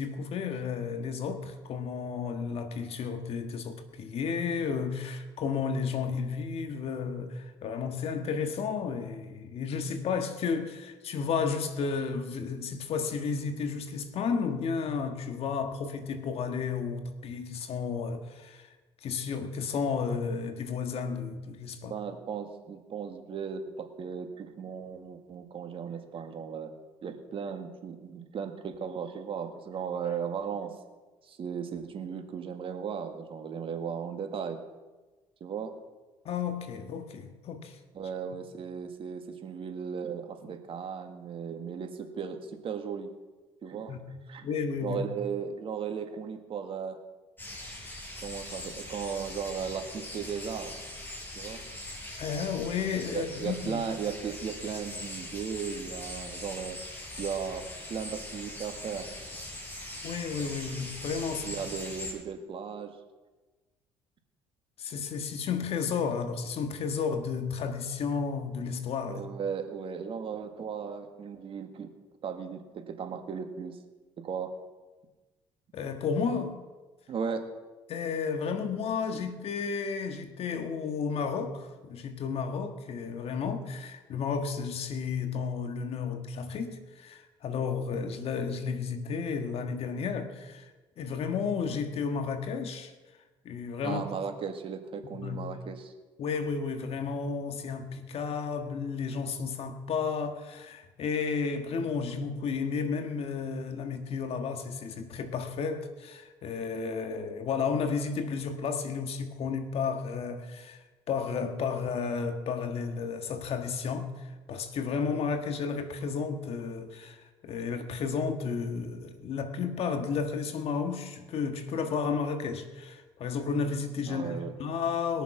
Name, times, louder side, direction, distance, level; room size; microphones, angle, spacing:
voice 1, 0.0-18.7 19.0-21.9 36.2-37.8 43.9-44.0 44.4-45.0 52.2-53.8 60.0-61.5 64.8-69.2 75.7-76.6 77.9-92.9 93.4-94.1 95.1-95.5 96.2-117.2 117.4-125.2, left 5 dB, 60° left, 1.7 m, -32 dB
voice 2, 21.9-26.7 27.0-30.8 31.2-34.6 35.4-35.7 37.9-43.1 43.6-43.9 44.3-44.5 44.8-47.0 48.2-50.8 51.4-51.6 53.1-56.8 57.2-59.1 61.3-63.0 69.1-71.9 72.2-73.8 74.2-74.5 77.1-77.5 93.8-95.9 124.1-124.5, right 6 dB, 50° right, 1.9 m, -36 dB
Birds nests in a french town, 47.4-62.1, left 1 dB, 15° left, 5.2 m, -41 dB
21.0 x 7.0 x 6.0 m
supercardioid pair, 75°, 12 cm